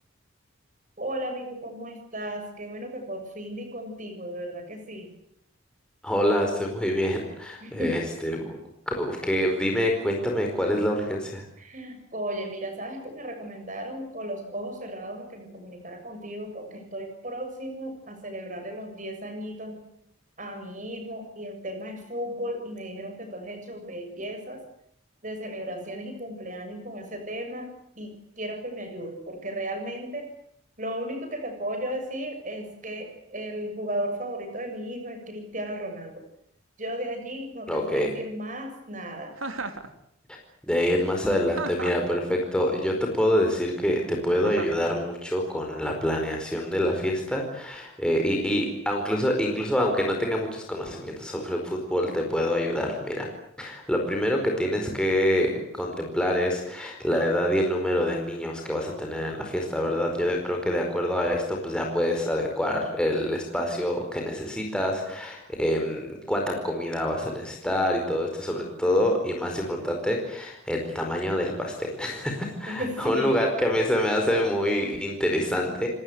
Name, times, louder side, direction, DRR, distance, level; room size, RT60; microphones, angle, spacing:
voice 1, 1.0-5.1 7.6-8.1 11.6-19.8 20.4-24.6 25.2-27.7 28.0-30.3 30.8-36.2 36.8-39.3 72.7-73.4, right 1 dB, 40° right, 6 dB, 7.2 m, -35 dB
voice 2, 6.0-8.6 8.9-11.4 37.7-38.1 40.7-53.3 53.6-75.9, equal, 5° left, 1 dB, 4.8 m, -26 dB
Chuckle chortle, 39.4-39.9 41.5-42.1 44.4-44.8, right 3 dB, 85° right, 2.9 m, -34 dB
29.5 x 19.5 x 8.1 m, 0.74 s
head